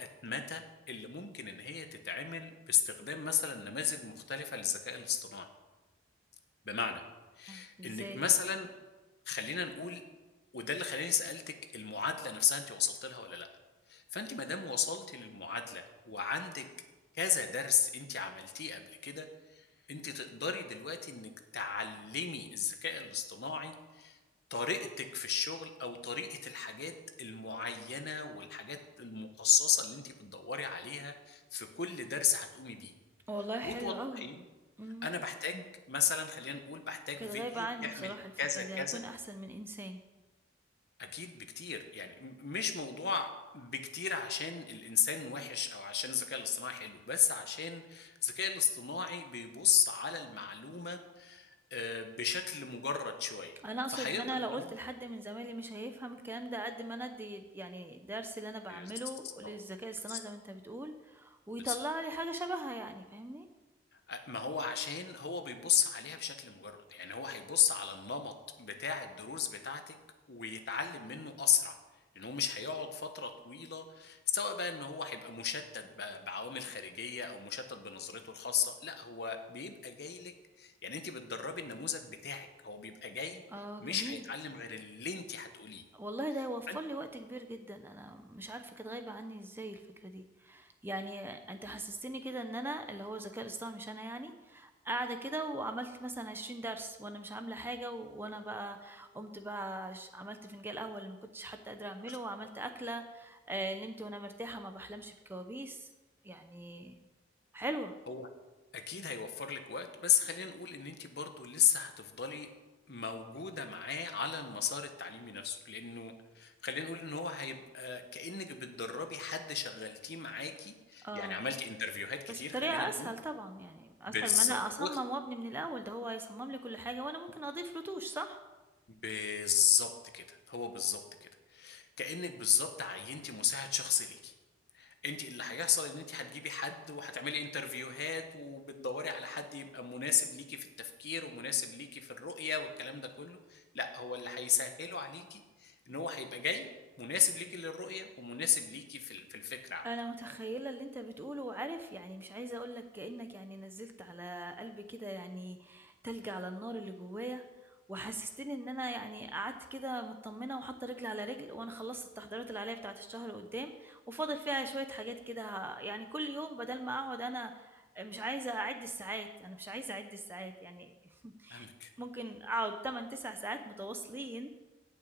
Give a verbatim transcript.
الأتمتة اللي ممكن إن هي تتعمل باستخدام مثلًا نماذج مختلفة للذكاء الاصطناعي، بمعنى آه، إنِّك إزاي؟ مثلًا خلّينا نقول وده اللي خلّاني سألتِك المعادلة نفسها أنتِ وصلتِ لها والّا لأ؟ فأنتِ ما دام وصلتِ للمعادلة وعندِك كذا درس أنتِ عملتيه قبل كده، أنتِ تقدري دلوقتي إنِّك تعلّمي الذكاء الاصطناعي طريقتِك في الشغل أو طريقة الحاجات المعيّنة والحاجات المخصصة اللي أنتِ بتدوّري عليها في كل درس هتقومي بيه، والله حلو أوي. وتوضّحي إمم. أنا باحتاج مثلًا خلّينا نقول باحتاج كانت غايبة فيديو عني يعمل بصراحة الفكرة كذا، دي، هيكون كذا. أحسن من إنسان. أكيد بكتير، يعني م مش موضوع بكتير عشان الإنسان وِحِش أو عشان الذكاء الاصطناعي حلو، بس عشان الذكاء الاصطناعي بيبُص على المعلومة آآ بشكل مُجرّد شوية، أنا أقصد إن فهيقدر أنا لو إن قُلت هو لحد من زمايلي مش هيفهم الكلام ده قد ما أنا أدّي يعني الدرس اللي أنا باعمله بالضبط، للذكاء الاصطناعي زي ما بالضبط، أنت بتقول، ويطلّع بالضبط. لي حاجة شبهها يعني، فاهمني؟ أ ما هو عشان هو بيبُص عليها بشكل مُجرّد، يعني هو هيبُص على النمط بتاع الدروس بتاعتِك ويتعلّم منّه أسرع، إن هو مش هيقعد فترة طويلة سواء بقى إن هو هيبقى مُشتّت ب بعوامل خارجية أو مُشتّت بنظرته الخاصة، لأ هو بيبقى جاي لِك يعني أنتِ بتدرّبي النموذج بتاعِك، هو بيبقى جاي آه، مش جميل. هيتعلّم غير اللي أنتِ هتقوليه، والله ده هيوفّر فأنتِ لي وقت كبير جدًا، أنا مش عارفة كانت غايبة عني إزاي الفكرة دي. يعني أنت حسّستني كده إن أنا اللي هو الذكاء الاصطناعي مش أنا يعني، قاعدة كده وعملت مثلًا عشرين درس وأنا مش عاملة حاجة، و- وأنا بقى قُمت بقى ش عملت فنجان قهوة اللي ما كنتش حتى قادرة أعمله، وعملت أكلة، آآ نمت وأنا مرتاحة ما باحلمش بكوابيس، يعني حلوة. هو أكيد هيوفّر لِك وقت، بس خلّينا نقول إن أنتِ برضه لسه هتفضلي موجودة معاه على المسار التعليمي نفسه، لإنه خلّينا نقول إن هو هيبقى كإنِّك بتدرّبي حد شغّلتيه معاكِ، يعني آه. عملتِ إنترفيوهات بس كتير خلّينا بطريقة نقول أسهل طبعًا يعني، أسهل ما أنا بالضبط، أصمم وخ وأبني من الأول، ده هو هيصمم لي كل حاجة وأنا ممكن أضيف رتوش، صح؟ بالضبط كده، هو بالضبط كده، كإنِّك بالضبط عيّنتِ مساعد شخصي ليكِ. أنتِ اللي هيحصل إن أنتِ هتجيبي حد وهتعملي انترفيوهات وبتدوّري على حد يبقى مناسب ليكِ في التفكير ومناسب ليكِ في الرؤية والكلام ده كُلّه، لأ هو اللي هيسهّله عليكِ إن هو هيبقى جاي مناسب ليكِ للرؤية ومناسب ليكِ في ال في الفكرة عامةً. أنا متخيّلة اللي أنت بتقوله وعارف يعني مش عايزة أقول لك كإنّك يعني نزّلت على قلبي كده يعني تلج على النار اللي جوايا، وحسستني إن أنا يعني قعدت كده متطمنة وحاطة رجل على رجل، وأنا خلّصت التحضيرات اللي عليَّ بتاعة الشهر قدّام، وفاضل فيها شوية حاجات كده ه يعني كل يوم بدل ما أقعد أنا مش عايزة أعِد الساعات، أنا مش عايزة أعِد الساعات يعني فاهمِك. ممكن أقعد تمن، تسع ساعات متواصلين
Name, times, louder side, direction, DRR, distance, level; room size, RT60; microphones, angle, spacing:
voice 1, 0.0-5.5 6.6-7.0 7.4-8.7 9.3-10.0 10.5-13.5 13.9-16.7 17.1-24.2 24.5-32.9 33.6-34.5 35.0-39.0 41.0-53.5 53.9-54.7 58.7-58.9 60.1-60.2 61.6-61.8 64.1-69.9 70.3-71.8 72.1-83.4 83.8-85.8 86.7-86.8 102.1-102.2 108.1-108.3 108.7-112.5 112.9-123.1 124.1-125.0 128.9-134.3 134.7-146.7 147.0-149.9 171.5-171.9, left 7 dB, 60° left, 7 dB, 1.1 m, -35 dB
voice 2, 7.5-8.3 33.3-34.2 34.8-35.1 37.2-40.0 53.6-63.5 83.5-84.2 85.9-105.9 106.2-106.9 107.5-108.0 121.0-121.4 122.3-128.4 149.8-171.7 172.0-174.5, right 1 dB, 10° right, 7 dB, 0.7 m, -40 dB
11.0 x 5.7 x 8.7 m, 1.2 s
head